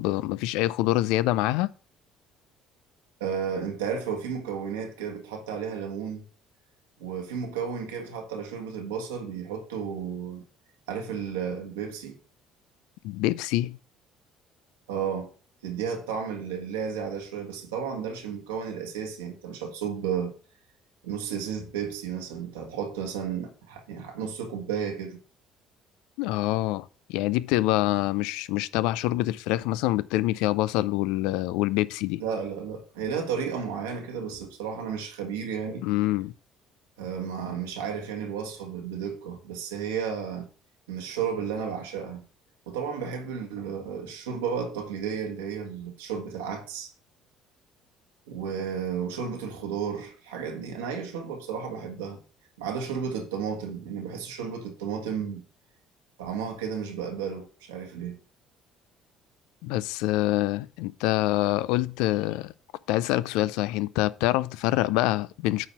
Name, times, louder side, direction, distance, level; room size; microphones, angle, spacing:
voice 1, 0.0-1.7 13.0-13.8 26.2-32.2 35.8-36.3 59.6-62.5 62.9-65.7, left 16 dB, 75° left, 0.4 m, -26 dB
voice 2, 3.2-6.2 7.0-10.4 10.9-12.2 14.9-15.3 15.6-20.3 21.0-25.2 32.2-35.9 37.0-40.5 40.9-42.3 42.7-46.9 48.3-52.2 52.6-55.4 56.2-58.2, right 7 dB, 85° right, 1.7 m, -33 dB
9.1 x 4.2 x 5.3 m
hypercardioid pair, 55°, 0 cm